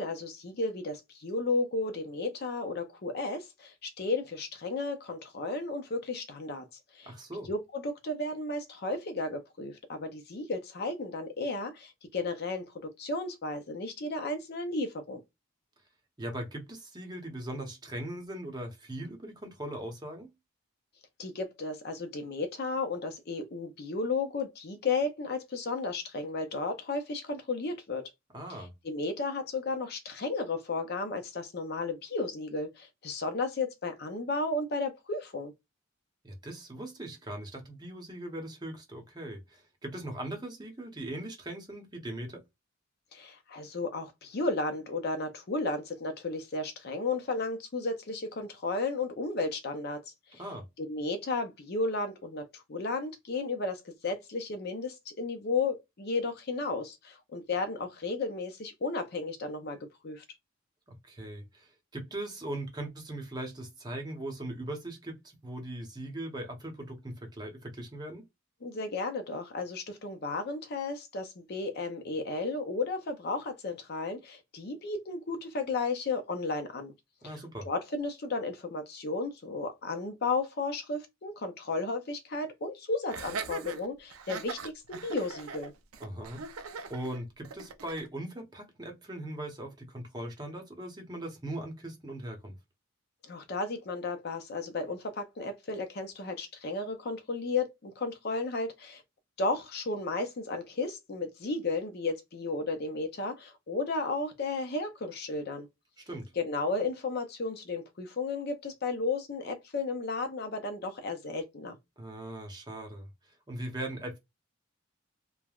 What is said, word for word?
Also Siegel wie das Biologo, Demeter oder Q S stehen für strenge Kontrollen und wirklich Standards. Ach so. Bioprodukte werden meist häufiger geprüft, aber die Siegel zeigen dann eher die generellen Produktionsweise, nicht jede einzelne Lieferung. Ja, aber gibt es Siegel, die besonders streng sind oder viel über die Kontrolle aussagen? Die gibt es, also Demeter und das E U-Biologo, die gelten als besonders streng, weil dort häufig kontrolliert wird. Ah, Demeter hat sogar noch strengere Vorgaben als das normale Biosiegel, besonders jetzt bei Anbau und bei der Prüfung. ja, das wusste ich gar nicht. Ich dachte, Biosiegel wäre das höchste, okay. Gibt es noch andere Siegel, die ähnlich streng sind wie Demeter? Also auch Bioland oder Naturland sind natürlich sehr streng und verlangen zusätzliche Kontrollen und Umweltstandards. Ah, Demeter, Bioland und Naturland gehen über das gesetzliche Mindestniveau jedoch hinaus und werden auch regelmäßig unabhängig dann nochmal geprüft. okay. Gibt es und könntest du mir vielleicht das zeigen, wo es so eine Übersicht gibt, wo die Siegel bei Apfelprodukten verglei verglichen werden? Sehr gerne doch. Also Stiftung Warentest, das B M E L oder Verbraucherzentralen, die bieten gute Vergleiche online an. Ah, super. Dort findest du dann Informationen zu Anbauvorschriften, Kontrollhäufigkeit und Zusatzanforderungen der wichtigsten Biosiegel. Aha. Und gibt es bei unverpackten Äpfeln Hinweise auf die Kontrollstandards oder sieht man das nur an Kisten und Herkunft? Auch da sieht man da was. Also bei unverpackten Äpfeln erkennst du halt strengere kontrolliert Kontrollen halt doch schon meistens an Kisten mit Siegeln, wie jetzt Bio oder Demeter oder auch der Herkunftsschildern. Stimmt. Genaue Informationen zu den Prüfungen gibt es bei losen Äpfeln im Laden, aber dann doch eher seltener. Ah, schade. Und wie werden Äpfel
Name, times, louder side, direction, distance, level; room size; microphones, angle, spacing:
voice 1, 0.0-6.6 6.9-7.1 7.5-15.2 21.2-28.1 28.6-35.5 43.1-50.4 50.8-60.2 68.6-76.9 77.2-77.4 77.6-85.7 93.2-99.0 99.4-105.7 106.4-111.8, left 3 dB, 50° left, 0.5 m, -34 dB
voice 2, 7.1-7.5 16.2-20.3 28.3-28.7 36.2-42.4 50.4-50.6 60.9-65.2 65.4-68.3 77.2-77.7 86.0-86.4 86.9-92.6 106.1-106.3 112.0-114.2, right 1 dB, 20° right, 0.7 m, -40 dB
Laughter, 83.1-88.1, right 5 dB, 85° right, 0.5 m, -41 dB
3.3 x 2.1 x 2.3 m
head